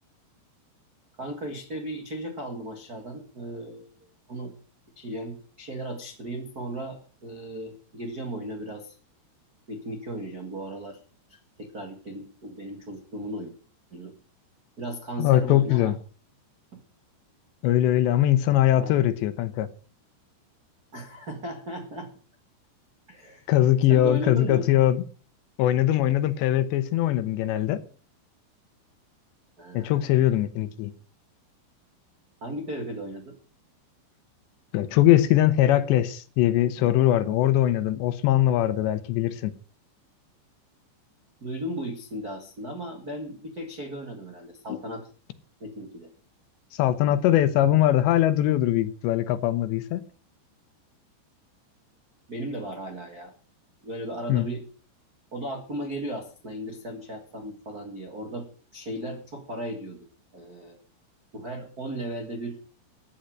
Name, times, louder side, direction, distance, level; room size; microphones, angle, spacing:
voice 1, 1.2-3.9 4.3-4.5 4.9-9.0 9.7-11.0 11.3-13.5 13.9-14.1 14.8-15.9 16.7-16.8 18.7-19.1 20.9-22.1 23.1-23.5 23.9-24.7 29.6-30.0 32.4-33.3 41.4-45.1 45.6-46.1 52.3-53.3 53.8-54.6 55.3-60.1 60.3-60.8 61.3-62.6, right 1 dB, 55° right, 1.0 m, -36 dB
voice 2, 15.2-15.9 17.6-19.7 23.5-25.0 25.6-27.8 29.7-30.9 34.7-39.5 44.7-44.8 46.7-50.0 54.3-54.5, left 13 dB, 75° left, 3.1 m, -21 dB
14.5 x 10.5 x 6.5 m
omnidirectional pair, 5.4 m